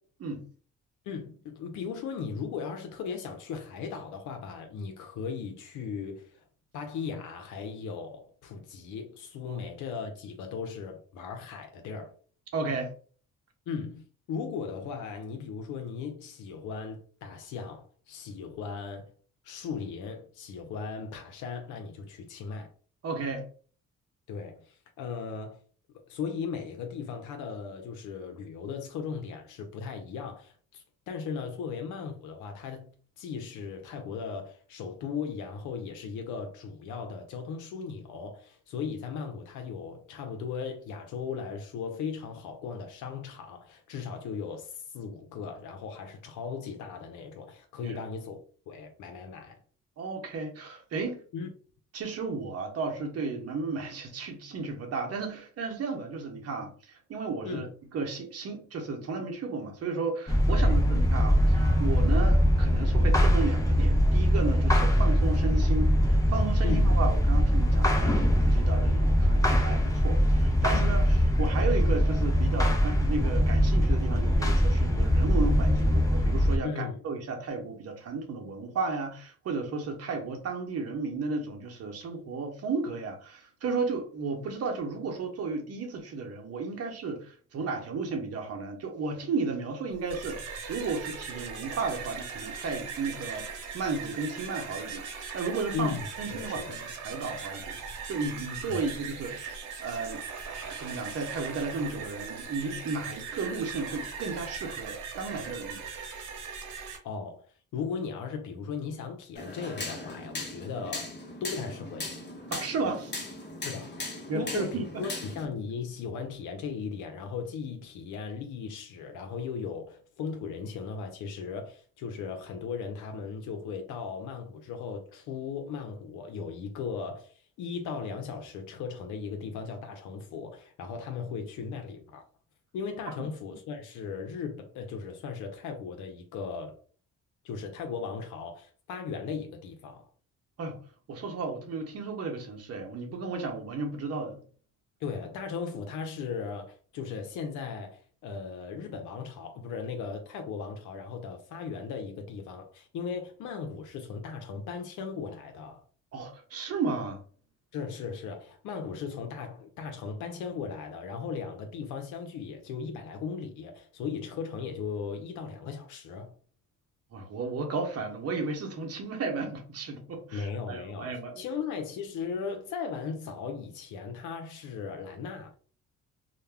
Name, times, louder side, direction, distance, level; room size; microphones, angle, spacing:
voice 1, 1.1-6.4 6.7-12.1 13.7-19.1 19.4-22.7 24.3-25.6 26.1-48.4 48.7-49.6 51.3-51.5 57.4-57.7 60.5-60.9 66.6-66.9 76.6-77.0 95.7-96.8 98.7-98.9 107.0-107.4 107.7-111.1 111.4-112.1 113.6-132.2 132.7-136.8 137.4-140.1 145.0-155.8 157.7-166.3 170.3-175.5, left 6 dB, 80° left, 0.5 m, -37 dB
voice 2, 12.5-12.9 23.0-23.4 47.8-48.0 50.0-51.2 51.9-57.7 57.9-95.9 96.2-97.8 98.1-100.2 100.8-105.8 112.5-113.1 114.3-115.0 140.6-140.8 141.1-144.4 156.1-157.2 167.1-171.4, right 4 dB, 55° right, 0.8 m, -34 dB
sound 1, 60.3-76.6, equal, 10° left, 0.6 m, -22 dB
sound 2, 89.9-107.0, right 6 dB, 85° right, 0.8 m, -39 dB
sound 3, 109.4-115.5, left 2 dB, 35° left, 0.9 m, -39 dB
2.2 x 2.1 x 3.3 m
cardioid pair, 90°, 30 cm